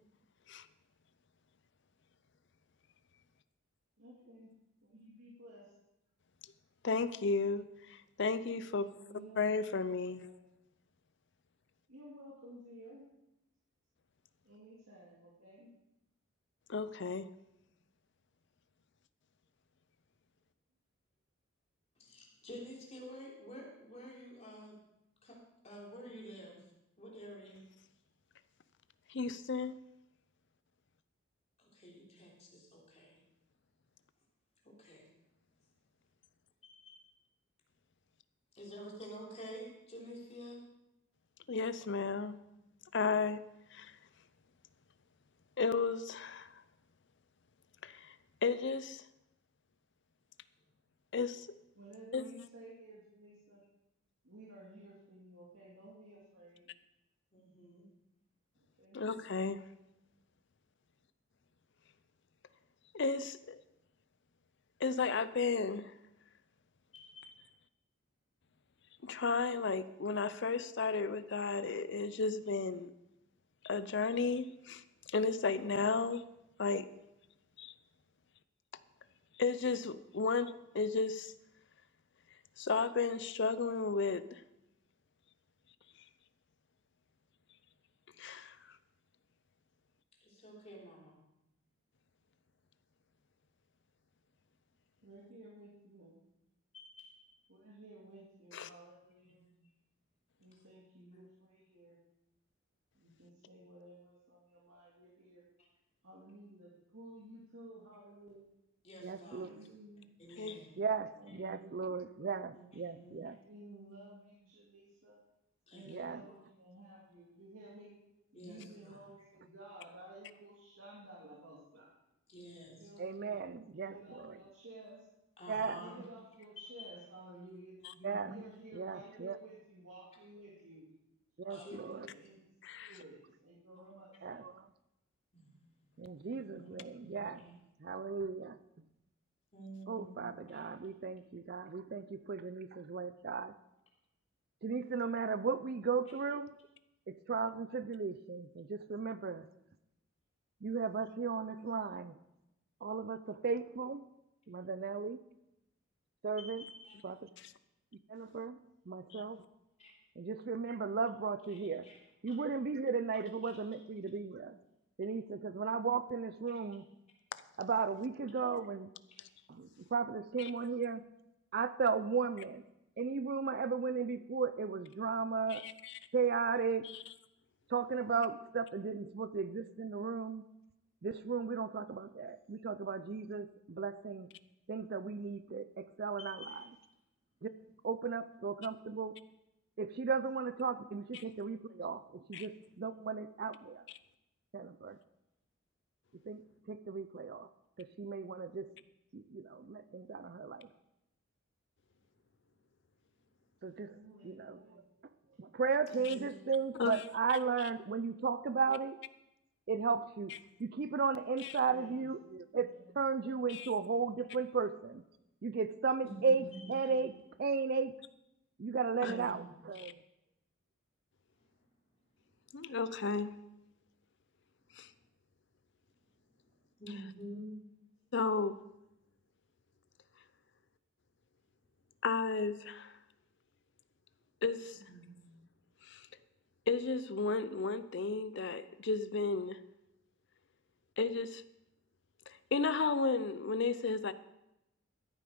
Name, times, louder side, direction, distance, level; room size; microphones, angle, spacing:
voice 1, 4.0-4.5 4.8-5.7 9.0-9.6 10.0-10.4 11.9-13.1 14.4-15.7 51.7-53.6 54.2-56.7 58.8-59.0 95.0-96.2 97.5-99.4 100.4-102.0 102.9-105.4 106.0-108.5 109.2-110.1 111.1-112.0 113.4-115.2 115.7-118.0 118.3-121.9 122.8-125.0 125.7-127.8 128.2-130.9 131.4-132.5 132.8-134.5 203.8-204.8 205.9-206.5 211.6-212.1 212.4-212.9, right 1 dB, 80° right, 2.5 m, -54 dB
voice 2, 6.8-8.9 9.4-10.3 16.7-17.3 29.1-29.8 41.5-42.4 42.9-43.4 43.7-43.9 45.6-46.6 47.8-48.1 48.4-49.1 51.1-51.5 52.1-52.2 58.9-59.6 62.9-63.6 64.8-65.9 69.0-72.9 73.6-76.2 76.6-76.9 77.6-77.7 79.4-81.3 82.6-84.4 88.2-88.6 98.5-98.7 110.4-110.6 132.6-132.9 159.1-159.2 175.5-175.9 192.3-192.5 206.8-206.9 211.4-211.5 213.5-213.7 219.0-219.1 219.8-219.9 222.5-223.3 224.7-224.9 228.1-228.6 232.0-233.0 234.4-234.8 235.8-236.1 236.7-239.6 241.0-241.4 242.3-244.1, left 4 dB, 60° left, 0.6 m, -34 dB
voice 3, 22.0-24.8 25.2-25.4 25.6-26.6 27.0-27.6 31.6-33.2 34.6-35.1 36.6-37.0 38.5-40.6 57.3-57.9 66.9-67.4 90.2-91.2 96.7-97.3 99.2-99.5 108.8-109.7 110.2-110.8 112.5-113.2 115.7-115.8 118.3-119.0 122.3-122.8 125.4-126.0 126.6-126.8 127.9-128.4 131.5-131.8 135.3-135.5 136.2-137.5 139.5-140.7 156.4-157.0 159.8-159.9 161.5-161.9 162.3-162.4 163.4-163.5 169.1-169.2 186.2-186.6 206.1-206.2 216.0-216.6 219.0-219.4 226.8-227.5 234.9-235.2, equal, 35° left, 3.4 m, -50 dB
voice 4, 109.0-109.5 110.8-113.4 115.9-116.2 123.0-124.4 125.5-125.8 128.0-128.4 128.7-129.4 131.4-132.1 134.2-134.7 136.0-137.4 137.8-138.6 139.9-143.5 144.6-146.6 147.1-149.5 150.6-152.2 152.8-154.0 154.5-155.2 156.2-156.6 157.0-157.3 158.1-158.6 158.9-159.4 160.2-161.9 162.2-164.6 165.0-166.8 167.6-168.9 169.5-171.0 171.5-172.6 173.0-175.6 176.1-176.9 177.7-180.4 181.0-184.3 184.7-186.7 187.4-187.5 187.8-189.2 189.8-193.9 194.5-195.0 196.3-196.4 196.7-197.5 197.8-198.7 199.1-200.7 203.6-204.0 204.2-204.6 205.4-209.0 209.7-210.3 210.6-215.0 215.4-217.9 218.6-220.0, right 5 dB, 50° right, 0.4 m, -35 dB
14.0 x 8.7 x 5.1 m
head